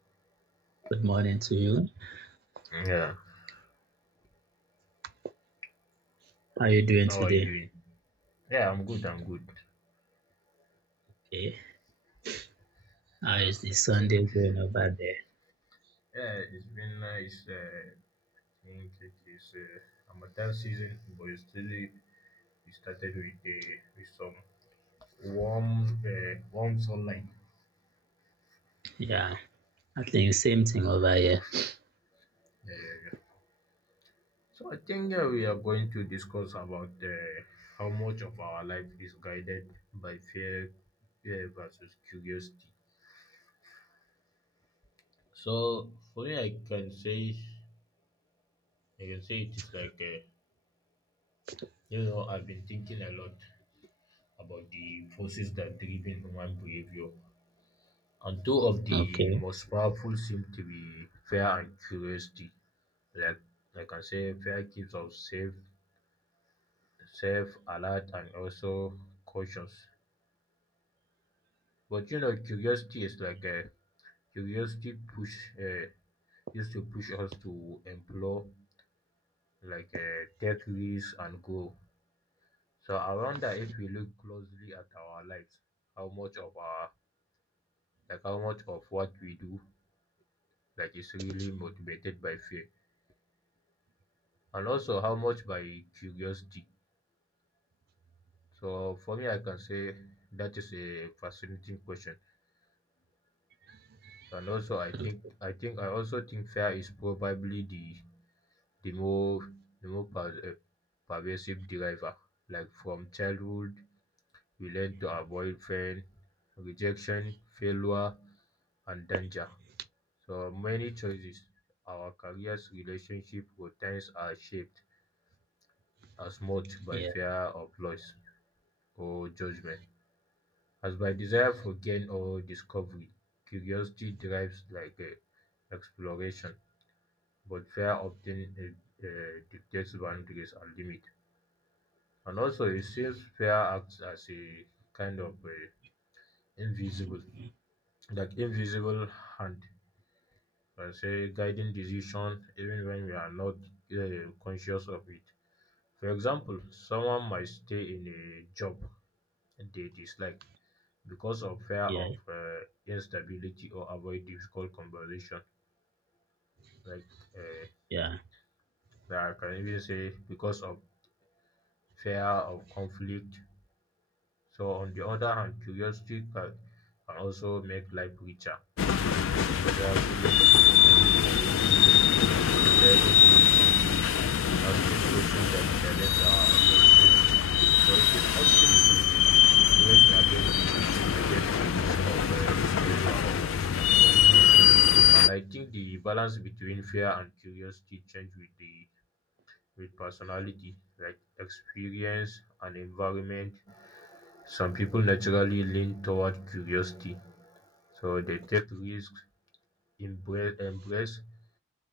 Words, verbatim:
Good morning to you. Yeah, How are you doing how are you today? doing? Yeah, I'm good. I'm good. Okay. How Yeah, is the I think Sunday going over there? yeah, it's been nice. Uh, I think it is uh, Ramadan season, but it's still we started with uh, with some warm uh, warm sunlight. Yeah, I think same thing over here. Yeah, yeah, yeah. So I think uh, we are going to discuss about uh, how much of our life is guided by fear, fear versus curiosity. So for me, I can say I can say it is like uh, you know I've been thinking a lot about the forces that drive human behavior. And two of the Okay. most powerful seem to be fear and curiosity. Like I can say fear keeps us safe, safe, alert, and also cautious. But you know, curiosity is like a curiosity push uh, used to push us to employ like uh, take risks and grow. So I wonder if we look closely at our lives, how much of our like how much of what we do like is really motivated by fear, and also how much by curiosity. So for me, I can say that is a fascinating question. And also, I think I think I also think fear is probably the the more the more per, uh, pervasive driver. Like from childhood, we learn to avoid pain, rejection, failure, and danger. So many choices, our careers, relationship, routines are shaped as much by Yeah. fear of loss or judgment as by desire for gain or discovery. Curiosity drives like a exploration, but fear often uh, uh, dictates boundaries and limits. And also, it seems fear acts as a kind of uh, invisible, that invisible hand, I say, guiding decision even when we are not uh, conscious of it. For example, someone might stay in a job they dislike because of fear Yeah. of uh, instability or avoid difficult conversation. Like, uh, Yeah. I can even say because of fear of conflict. So, on the other hand, curiosity can, can also make life richer. Fear keeps preparing us, asking questions that challenge our assumptions. So, it is often going against against the rules of uh, failure or mistakes. And I think the balance between fear and curiosity change with the with personality, like experience and environment. Some people naturally lean toward curiosity, so they take risks, embrace, embrace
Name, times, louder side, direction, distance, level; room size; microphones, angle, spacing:
voice 1, 0.9-2.3 6.6-7.5 11.3-11.7 12.2-12.5 13.2-15.2 28.8-29.5 30.0-31.8 51.5-51.7 58.9-59.4 104.0-104.3 105.0-105.1 126.9-127.1 147.0-147.5 161.9-162.1 167.9-168.2 188.4-188.6, right 4 dB, 45° right, 0.5 m, -28 dB
voice 2, 2.7-3.7 7.0-7.9 8.5-9.6 13.3-14.6 16.1-18.0 18.6-22.0 22.7-24.4 25.2-27.4 31.0-31.5 32.7-33.2 34.5-40.8 41.2-42.6 43.0-43.9 45.3-47.6 49.0-50.3 51.9-53.5 54.4-57.3 58.2-62.5 63.1-63.5 63.7-65.7 67.0-69.9 71.9-73.7 74.0-75.9 76.5-78.6 79.6-81.8 82.8-85.4 86.0-86.9 88.1-89.7 90.8-92.7 94.5-96.6 98.6-102.1 104.3-108.2 108.8-110.6 111.1-112.2 112.5-113.9 114.6-116.0 116.6-118.4 118.9-119.6 120.3-121.4 121.9-124.7 126.2-128.1 129.0-129.9 130.8-133.1 133.5-135.2 135.7-136.5 137.5-141.0 142.3-144.7 144.9-145.7 146.2-146.3 146.6-147.3 148.1-149.7 150.8-155.2 156.0-158.9 159.6-160.4 161.0-165.4 166.8-167.1 167.3-167.7 169.1-170.8 172.0-173.5 174.5-176.7 177.1-178.6 179.4-182.2 182.7-187.3 187.9-189.0 189.8-194.1 195.1-198.8 199.8-209.2 210.0-211.3, left 1 dB, 15° left, 0.7 m, -36 dB
sound 1, 178.8-195.3, left 11 dB, 70° left, 0.4 m, -21 dB
3.9 x 2.5 x 3.4 m
head